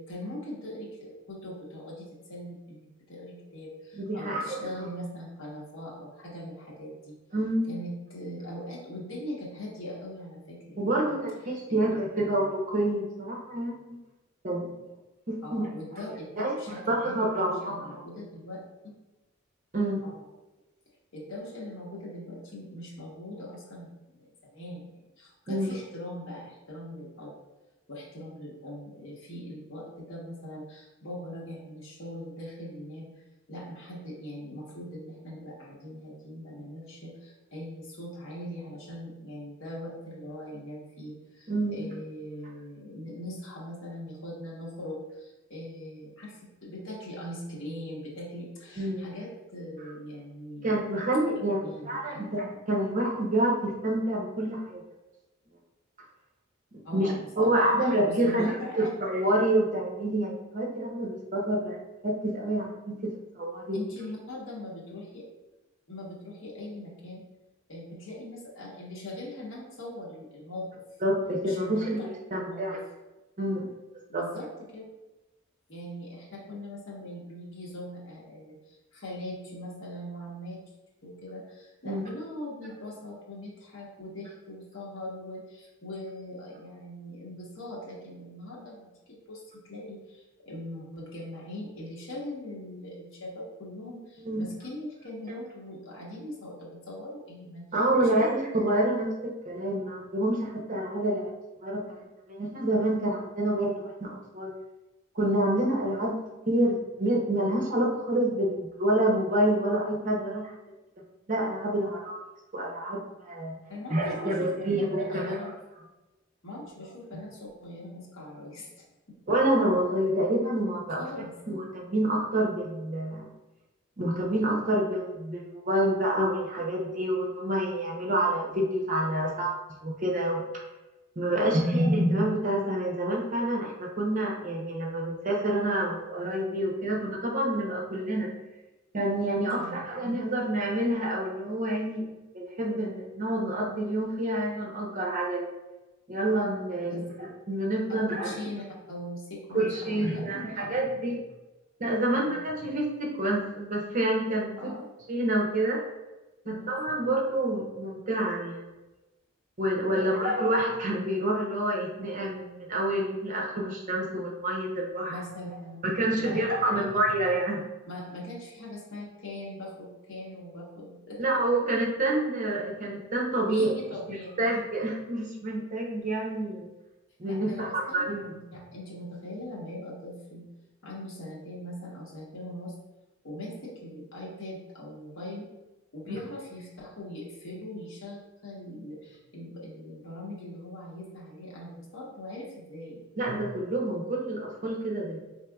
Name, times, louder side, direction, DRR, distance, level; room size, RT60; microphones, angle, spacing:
voice 1, 0.0-7.2 7.7-11.2 11.5-12.5 15.4-18.6 20.0-20.2 21.1-27.3 27.9-33.1 33.5-50.8 51.3-52.2 56.8-57.6 58.0-58.9 63.7-65.2 65.9-67.2 67.7-70.8 71.4-72.1 72.3-72.8 74.1-74.5 74.7-74.8 75.7-80.6 81.0-89.4 89.7-97.6 98.0-98.1 113.7-114.5 115.1-115.5 116.4-118.7 119.1-119.2 121.0-121.3 131.3-131.8 139.6-139.8 146.8-147.1 147.9-150.7 151.1-151.2 152.1-152.4 154.6-154.9 156.4-156.8 159.9-160.3 165.1-165.8 166.2-166.4 166.8-166.9 167.9-171.2 173.5-174.6 177.3-178.0 178.3-180.4 180.8-182.7 183.2-185.4 185.9-193.0, left 1 dB, 75° left, -4 dB, 1.2 m, -41 dB
voice 2, 3.9-4.7 7.3-7.7 10.8-14.0 14.4-14.7 15.3-15.7 16.4-16.5 16.9-17.8 19.7-20.0 25.5-25.7 41.5-41.9 48.8-49.0 50.6-51.6 51.9-54.8 56.7-63.0 63.4-63.8 71.0-72.8 73.4-73.7 74.1-74.2 81.8-82.0 94.2-94.4 97.7-101.3 101.6-104.5 105.2-106.2 106.5-110.5 111.3-112.2 112.5-113.6 113.9-115.3 119.3-121.0 121.5-123.3 124.0-129.6 129.8-130.6 131.2-138.3 138.9-142.1 142.3-145.5 146.1-148.3 149.5-151.1 151.8-154.7 155.1-155.8 156.5-158.6 159.6-165.2 165.8-167.6 171.2-173.7 174.4-176.7 177.2-178.2 186.1-186.2 193.2-195.2, right 1 dB, 40° right, -1 dB, 0.7 m, -28 dB
4.4 x 3.3 x 2.3 m, 1.1 s
head